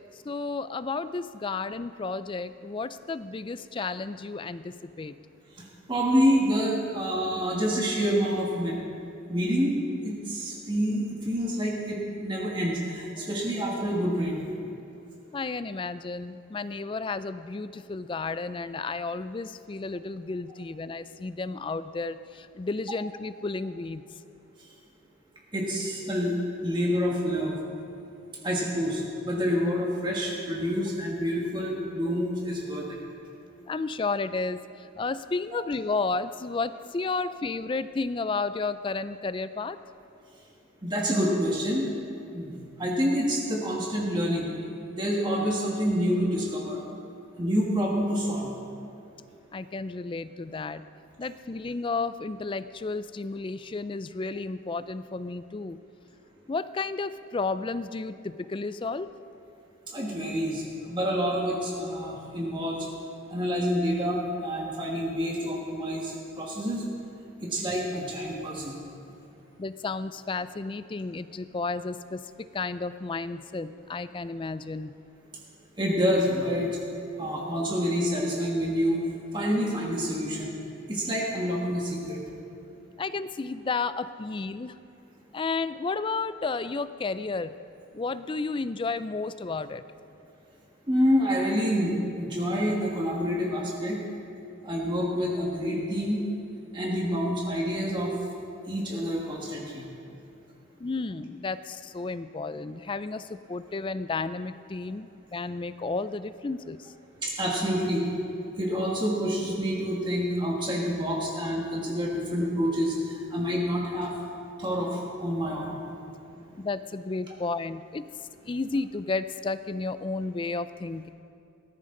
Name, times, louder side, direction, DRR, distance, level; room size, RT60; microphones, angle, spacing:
voice 1, 0.1-5.2 15.3-24.0 33.7-39.8 49.5-50.8 51.2-55.8 56.5-59.1 69.6-74.9 83.0-84.8 85.3-87.5 87.9-89.8 100.8-106.9 116.6-118.0 118.5-121.1, left 3 dB, 25° left, 14 dB, 0.3 m, -32 dB
voice 2, 5.9-8.8 9.3-9.8 10.0-14.4 25.5-26.3 26.6-27.5 28.4-33.0 40.8-41.9 42.3-42.5 42.8-44.5 44.9-46.8 47.4-48.5 59.9-60.6 60.9-62.8 63.3-66.8 67.4-68.7 75.8-76.7 77.2-79.0 79.3-80.5 80.9-82.2 90.9-94.0 94.6-96.2 96.7-98.1 98.7-99.8 107.2-108.0 108.6-114.1 114.6-115.8, equal, 25° right, -3 dB, 1.6 m, -27 dB
19.0 x 13.5 x 3.8 m, 2.7 s
head